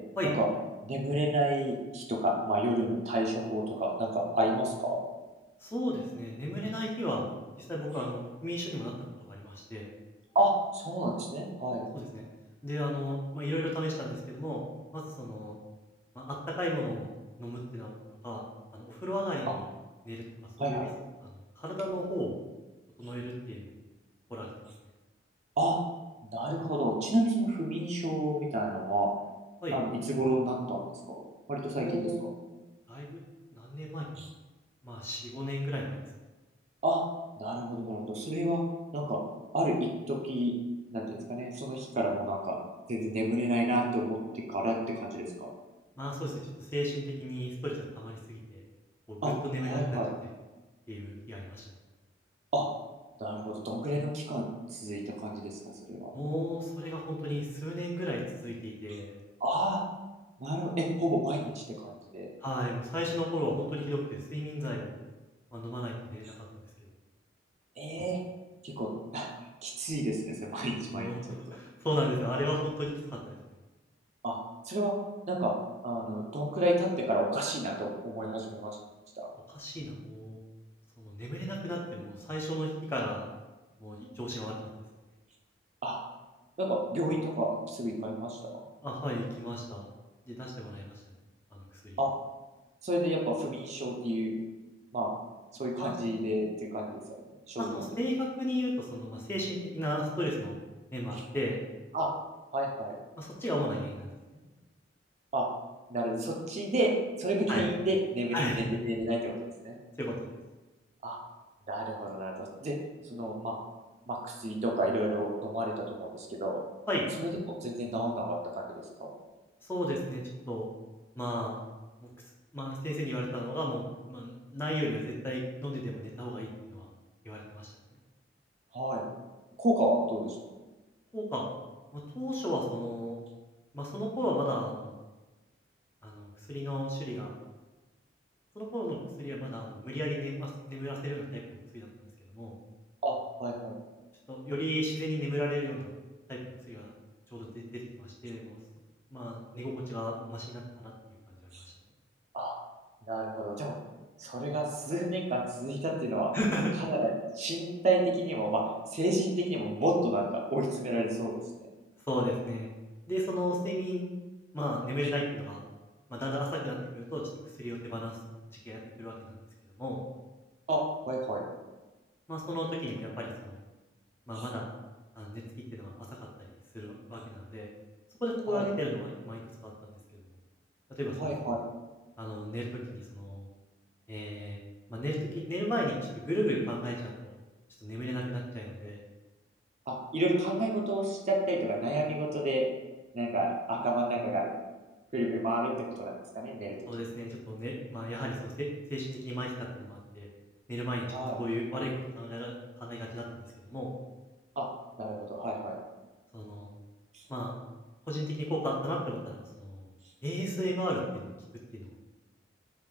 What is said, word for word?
なんか、眠れない日とか、まあ、夜の対処法とか、なんかありますか？そうですね、眠れない日は、実際僕はあの、不眠症にもなったことがありまして、あ、そうなんですね。はい。そうですね。で、あの、まあ、いろいろ試したんですけども、まずその、まあ、あったかいものを飲むってなったとか、あの、お風呂上がりあ、に寝るとか、そういう、はいはい。あの、体の方を整えるっていうのを心がけてますね。あ、なるほど。ちなみにその不眠症みたいなのは、はい。あの、いつ頃になったんですか？割と最近ですか？もう、だいぶ何年前かな。まあ、よん、ごねんぐらい前ですね。あ、なるほどなるほど。それはなんか、ある一時、なんていうんですかね、その日からもうなんか、全然眠れないなと思ってからって感じですか？まあ、そうですね、ちょっと精神的にストレスが溜まりすぎて、こうあ、ぐっと眠れなくなっはいはい。ちゃってっていう日がありましたね。あ、なるほど。どんぐらいの期間続いた感じですか？それは。もうそれが本当に数年ぐらい続いていて、ああ、なるほど。え、ほぼ毎日って感じで。はい、もう最初の頃は本当にひどくて、睡眠剤を、ま、飲まないと寝れなかったんですけど、ええ、結構きついですね、それ毎日毎もう 日だと。そうなんですよ。あれは本当にきつかったですね。あ、それはなんか、あの、どんくらい経ってからおかしいなと思い始めました？おかしいな、もう、その眠れなくなって、もう最初の日から、もう調子が悪くなってですね。あ、なんか病院とかすぐ行かれました？あ、はい、行きました。で、出してもらいましたね、あの薬。あ、それでやっぱ不眠症っていう、まあ、そういう感じでっていう感じですよね、ま、その症状的に。正確に言うと、その、ま、精神的なストレスの面もあって、あ、はいはい。ま、そっちが主な原因なんですね。あ、なるほど、そっちで、それがはい。原因で眠れね寝れないってことですね。そういうことです。あ、なるほどなるほど。で、その、まま、薬とかいろいろ飲まれたと思うんですけど、はい。それでも全然治んなかった感じですか？そうですね、ちょっと、まあ、もう、くすまあ、先生に言われたのが、もう、まあ、ないよりは絶対飲んででも寝た方がいいっていうのは言われてましたね。はい。効果はどうでした？効果、まあ、当初はその、まあ、その頃はまだ、あのあの、薬の種類がその頃の薬はまだ、あの、無理やりねます眠らせるようなタイプの薬だったんですけども、あ、はいはい。ちょっとより自然に眠られるようなタイプの薬がちょうどで出てきまして、もう、すまあ、寝心地がマシになったかなっていう感じはありましたね。あ、なるほど。でも、それが数年間続いたっていうのは、かなり身体的にも、まあ、精神的にももっとなんか追い詰められそうですね。そうですね。で、その睡眠まあ、眠れないっていうのが、まあ、だんだん浅くなってくると、ちょっと薬を手放す時期がやってくるわけなんですけども、あ、はいはい。まあ、その時にもやっぱりその、まあ、まだ、あの、寝つきっていうのは浅かったりするわけなので、そこで心はい。がけてるのは、まあ、いくつかあったんですけども、例えばそうですね、はいはい。あの、寝る時にその、ええ、まあ、寝る時寝る前にちょっとぐるぐる考えちゃうと、ちょっと眠れなくなっちゃうので、あ、いろいろ考え事をしちゃったりとか、悩み事で、なんか頭ん中がぐるぐる回るってことなんですかね、寝る時に。そうですね、ちょっとね、まあ、やはりその、せ精神的に麻痺したっていうのもあって、寝る前にちょっとはい。そういう悪いこと考えが考えがちだったんですけども、あ、なるほど、はいはい。その、まあ、個人的に効果あったなって思ったのが、その、エーエスエムアール っていうのを聞くっていうのを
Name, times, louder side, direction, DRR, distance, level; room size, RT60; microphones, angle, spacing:
voice 1, 0.8-5.0 10.3-11.8 20.6-20.9 25.6-25.8 26.3-29.1 29.7-30.8 31.1-31.2 31.5-32.1 34.2-34.3 36.8-37.0 37.4-38.6 38.9-39.2 39.5-40.6 40.9-42.6 42.9-45.5 49.2-49.3 49.6-50.1 52.5-52.7 53.2-55.6 55.9-56.1 58.9-59.0 59.4-59.8 60.4-62.3 67.8-68.2 68.6-69.3 69.6-71.1 74.2-74.4 74.7-74.9 75.3-75.5 75.8-78.8 79.2-79.3 85.8-86.0 86.6-88.6 92.0-92.1 92.8-94.3 94.9-95.1 95.6-97.0 97.5-97.8 101.1-101.2 101.9-102.1 102.5-102.9 105.3-105.5 105.9-109.8 111.0-111.2 111.7-112.7 113.0-113.5 114.1-116.6 117.2-118.6 119.0-119.1 128.7-129.0 129.6-130.4 143.0-143.8 151.5-151.6 152.3-152.5 153.1-153.7 154.2-156.3 156.9-158.6 158.9-161.4 170.7-171.4 174.4-174.5 178.5-178.7 181.2-181.6 189.9-192.7 193.1-194.5 195.1-196.8 201.1-201.4 204.6-204.7 205.0-205.8, right 1 dB, 40° right, 0 dB, 0.4 m, -31 dB
voice 2, 5.6-7.2 7.6-8.9 9.3-9.9 11.9-12.2 12.6-14.6 14.9-15.6 16.1-17.1 17.4-18.0 18.2-18.4 18.7-19.6 20.0-20.2 20.6-20.9 21.2-21.3 21.6-22.4 23.0-23.7 24.3-24.5 29.6-29.8 31.7-32.2 32.9-33.2 33.5-34.3 34.8-36.0 46.0-48.6 49.1-50.0 50.9-51.6 56.1-59.2 62.4-65.0 65.5-66.3 70.9-72.9 73.2-73.4 79.5-80.4 81.0-83.3 83.8-84.6 88.8-89.9 90.3-91.0 91.5-92.0 95.8-96.0 97.6-100.6 100.9-101.6 103.2-104.4 107.5-107.7 108.3-108.6 110.0-110.1 116.9-117.1 119.7-120.7 121.2-121.6 122.0-122.1 122.5-126.9 127.2-127.7 131.1-131.4 131.9-133.2 133.7-135.0 136.0-137.3 138.5-141.4 141.7-141.9 142.3-142.6 144.3-145.9 146.3-146.4 146.7-146.9 147.3-148.6 149.1-150.9 156.3-156.7 162.1-162.7 163.1-164.0 164.5-165.6 166.1-167.2 167.6-168.2 168.5-169.3 169.8-170.0 172.3-173.6 174.3-174.7 175.2-175.4 175.7-176.1 176.7-177.7 178.2-180.0 181.0-181.3 182.2-183.5 184.1-184.6 184.9-186.0 186.2-187.3 187.8-189.0 196.9-200.3 200.7-203.9 206.3-206.7 207.3-207.5 208.1-209.9 210.2-211.3 211.7-211.9, equal, 15° left, -2 dB, 0.5 m, -35 dB
3.3 x 2.5 x 3.5 m, 1.1 s
head